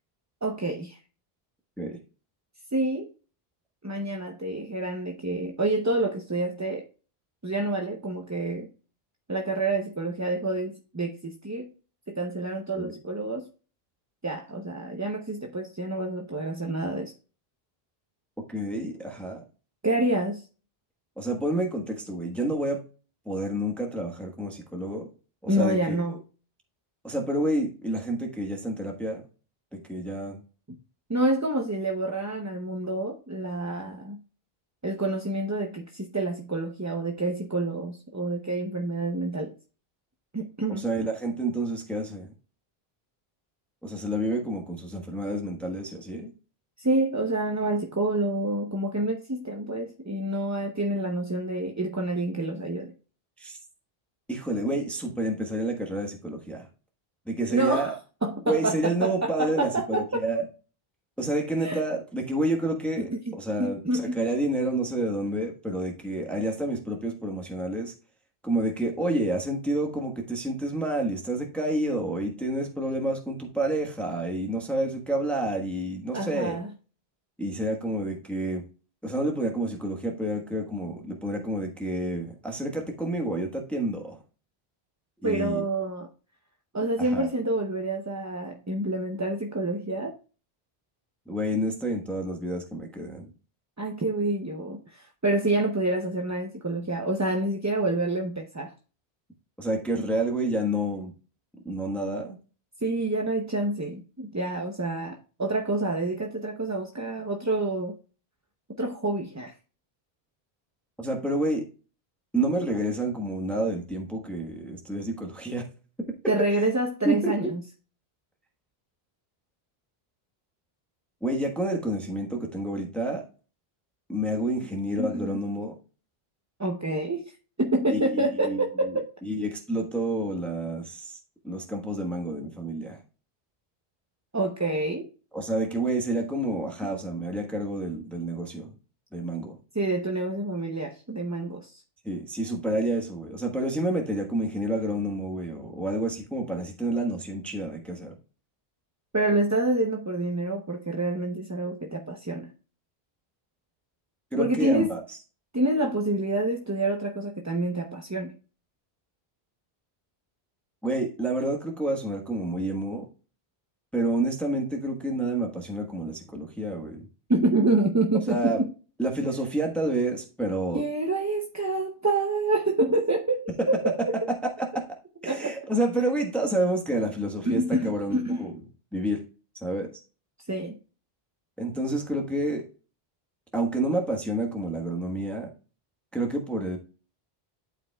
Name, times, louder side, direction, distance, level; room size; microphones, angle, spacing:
voice 1, 0.4-1.0 2.7-3.1 3.8-6.8 7.4-8.7 9.3-11.7 12.1-13.5 14.2-17.1 19.8-20.5 25.5-26.2 31.1-34.2 34.8-39.5 40.3-40.8 46.8-52.9 57.5-60.4 61.6-61.8 63.6-64.2 76.1-76.7 85.2-86.1 86.7-90.1 93.8-98.7 102.8-107.9 108.8-109.5 116.3-117.6 125.0-125.4 126.6-127.2 127.6-129.1 134.3-135.1 139.7-141.8 149.1-152.5 154.4-154.9 155.5-158.4 167.3-168.7 170.7-174.1 175.2-175.5 177.5-178.5 180.5-180.8, right 2 dB, 20° right, 0.6 m, -27 dB
voice 2, 18.5-19.4 21.2-22.8 23.3-25.1 25.4-25.9 27.0-29.2 29.7-30.4 40.7-42.3 43.8-46.3 53.4-53.6 54.3-56.7 57.3-57.9 58.5-60.4 61.2-67.9 68.4-76.6 77.4-78.6 79.0-84.2 85.2-85.6 87.0-87.3 91.3-93.3 99.6-101.1 101.6-102.4 111.0-111.7 112.3-115.6 116.0-116.5 117.0-117.5 121.2-123.2 124.1-125.7 127.9-131.2 131.4-133.0 135.3-138.7 139.1-139.6 142.0-148.2 154.3-155.0 160.8-163.1 163.9-167.1 168.3-168.6 169.0-170.8 173.6-173.7 174.6-174.8 175.2-178.6 178.9-179.2 179.6-179.9 181.6-182.7 183.5-185.5 186.1-186.8, right 1 dB, ahead, 1.2 m, -29 dB
12.0 x 5.0 x 2.3 m
omnidirectional pair, 1.0 m